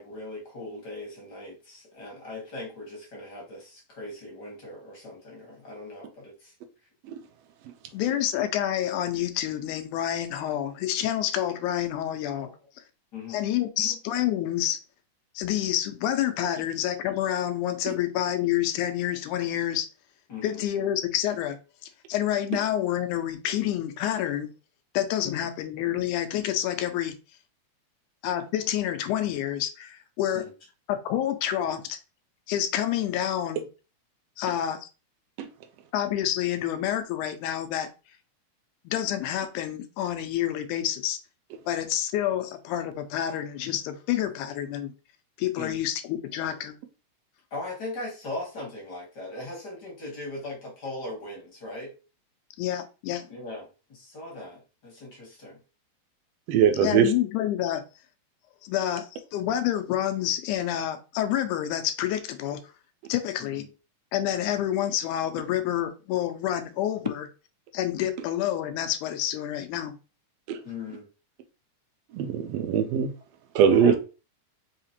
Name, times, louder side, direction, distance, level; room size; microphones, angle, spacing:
voice 1, 0.0-6.5 12.5-12.6 13.1-13.4 13.8-14.0 20.3-20.6 25.2-25.4 30.3-30.5 45.6-45.8 47.5-51.9 53.3-55.6 63.4-63.5 70.6-71.0 73.7-74.0, left 2 dB, 50° left, 1.3 m, -39 dB
voice 2, 7.9-12.5 13.3-14.8 15.4-19.9 20.4-21.6 22.1-24.5 24.9-27.1 28.2-30.5 30.9-32.0 32.5-33.6 34.4-34.9 35.9-37.9 38.9-41.2 41.7-44.9 45.4-46.8 52.6-53.3 56.8-57.8 58.6-62.6 63.1-63.6 64.1-67.3 67.7-69.9, left 11 dB, 80° left, 1.9 m, -28 dB
voice 3, 56.5-57.1 70.5-70.6 72.1-73.1 73.5-74.0, right 7 dB, 80° right, 1.5 m, -21 dB
5.6 x 2.9 x 2.9 m
omnidirectional pair, 3.7 m